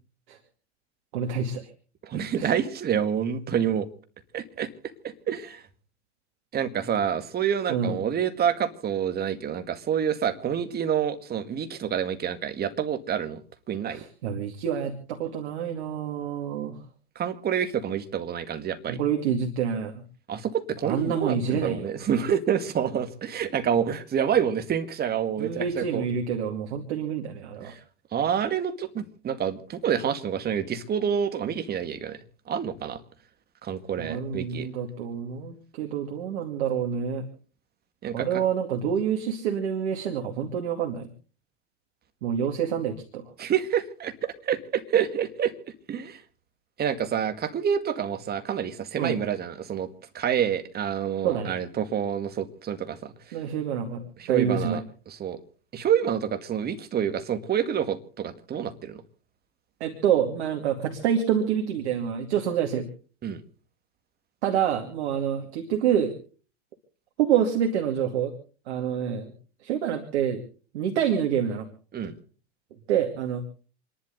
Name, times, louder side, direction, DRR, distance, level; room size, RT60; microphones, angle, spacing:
voice 1, 1.1-1.6 2.1-2.5 7.7-8.0 13.8-16.8 18.9-20.0 20.8-21.9 25.4-27.7 34.0-37.2 38.1-41.1 42.2-43.2 49.0-49.2 51.2-51.6 53.3-54.8 59.8-62.9 64.4-66.1 67.2-68.3 68.7-69.3 69.6-70.4 70.7-71.7 72.9-73.4, right 8 dB, 65° right, 4 dB, 2.5 m, -27 dB
voice 2, 2.1-3.9 4.3-4.7 5.3-5.6 6.5-13.4 13.7-14.0 17.2-19.0 20.3-26.0 27.6-27.8 28.1-32.2 32.5-33.0 33.6-34.7 38.0-38.3 43.4-45.5 45.9-46.2 46.8-49.9 50.1-53.1 54.2-55.4 55.7-59.0 63.2-63.4 71.9-72.1, right 8 dB, 30° right, 9 dB, 2.0 m, -28 dB
28.0 x 11.5 x 3.9 m, 0.40 s
hypercardioid pair, 105°, 34 cm